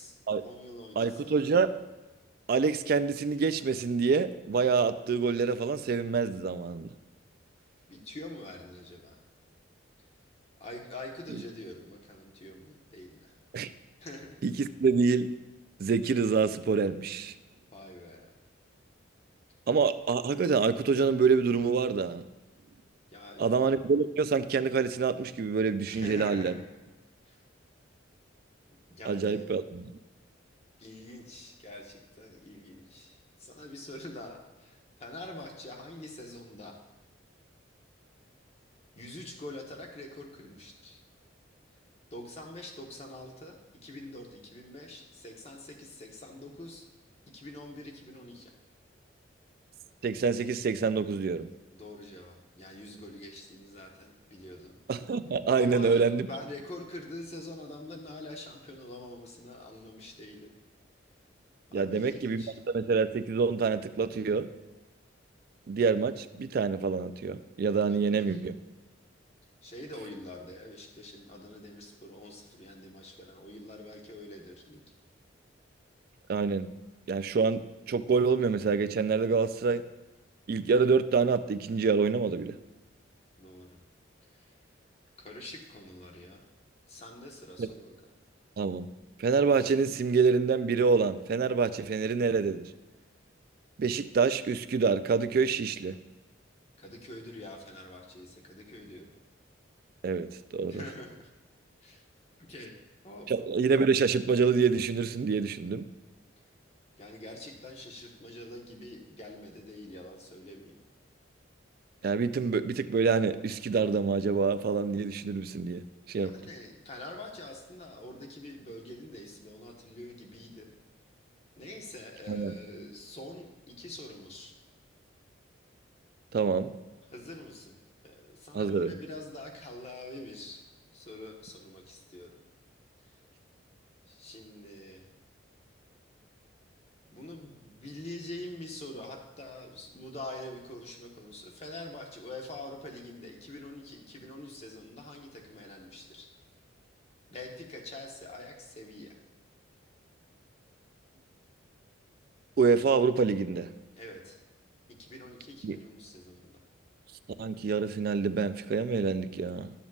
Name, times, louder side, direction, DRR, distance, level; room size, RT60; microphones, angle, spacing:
voice 1, 0.4-1.5 7.9-9.2 10.6-13.3 14.0-14.4 17.7-18.3 23.1-23.6 25.9-26.7 27.2-27.4 28.9-29.5 30.8-36.8 39.0-41.0 42.1-46.8 47.3-48.5 51.7-54.8 55.6-60.5 61.7-62.5 67.7-68.4 69.6-74.8 83.4-83.8 84.3-84.5 85.2-86.4 86.9-87.9 96.8-99.1 100.7-101.3 101.8-102.0 102.4-102.7 103.0-103.3 107.0-110.8 116.1-120.7 121.6-124.5 127.1-127.8 128.0-130.7 130.9-132.3 134.1-135.0 137.1-146.3 147.3-149.2 154.0-154.4 155.0-156.5, left 1 dB, 35° left, 1 dB, 1.1 m, -45 dB
voice 2, 1.0-1.7 2.5-6.9 13.5-13.7 14.4-15.3 15.8-17.3 19.7-22.2 23.4-26.5 29.1-29.8 50.0-51.5 54.9-56.3 61.7-62.4 62.7-64.5 65.7-68.5 76.3-76.7 77.1-79.9 80.5-82.6 87.6-87.7 88.6-88.9 89.2-92.7 93.8-96.0 100.0-100.3 100.5-100.8 103.3-105.9 112.0-115.8 116.1-116.3 122.3-122.5 126.3-126.7 128.5-128.9 152.6-153.7 155.6-155.8 157.4-159.7, right 5 dB, 50° right, 12 dB, 0.3 m, -26 dB
12.0 x 7.2 x 2.4 m, 1.1 s
head